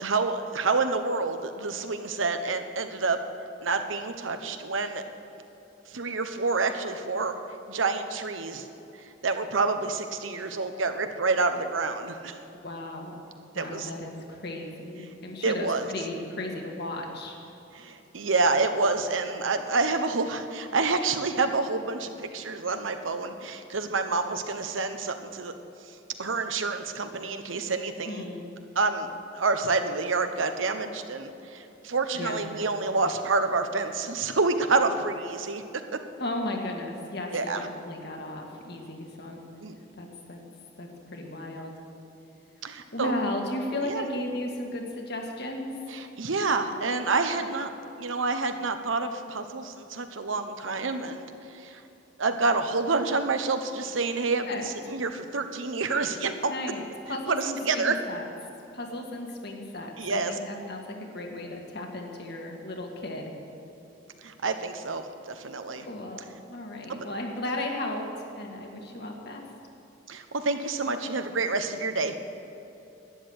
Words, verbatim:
how how in the world the swing set ended up not being touched when three or four, actually four giant trees that were probably sixty years old got ripped right out of the ground. Wow. That was that is crazy. I'm sure it was pretty crazy to watch. Yeah, it was, and I, I have a whole, I actually have a whole bunch of pictures on my phone because my mom was going to send something to the, her insurance company in case anything on our side of the yard got damaged, and fortunately yeah. we only lost part of our fence, so we got off pretty easy. Oh my goodness, yes, yeah. You definitely got off easy, so that's, that's, that's pretty wild. Well, do you feel like yeah. I gave you some good suggestions? Yeah, and I had not, you know, I had not thought of puzzles in such a long time, and I've got a whole bunch on my shelves just saying, hey, I've been sitting here for thirteen years, you know, nice. Put us together. Puzzles and swing sets. Yes. I think that sounds like a great way to tap into your little kid. I think so, definitely. Cool. All right. Well, I'm glad I helped, and I wish you all the best. Well, thank you so much. You have a great rest of your day.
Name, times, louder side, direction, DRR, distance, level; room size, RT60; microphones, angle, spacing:
voice 1, 0.0-3.2 3.6-5.0 5.9-7.4 7.7-8.7 9.2-12.4 13.6-13.9 15.4-15.9 17.7-25.5 26.2-28.3 28.7-29.1 29.3-35.6 37.3-37.6 39.6-39.8 42.6-43.1 43.8-44.0 45.9-47.7 48.0-51.3 51.5-51.8 52.2-56.5 57.3-58.0 60.0-60.4 64.2-65.9 66.9-67.1 70.1-72.1, right 3 dB, 90° right, 8 dB, 1.0 m, -28 dB
voice 2, 12.6-13.2 13.5-17.4 28.1-28.5 32.1-32.4 36.2-39.4 40.0-40.4 40.8-41.7 42.9-45.7 54.5-54.7 56.5-58.3 58.7-63.3 65.9-68.1 68.4-69.4, left 1 dB, 60° left, 1 dB, 2.0 m, -35 dB
12.0 x 10.5 x 8.0 m, 3.0 s
head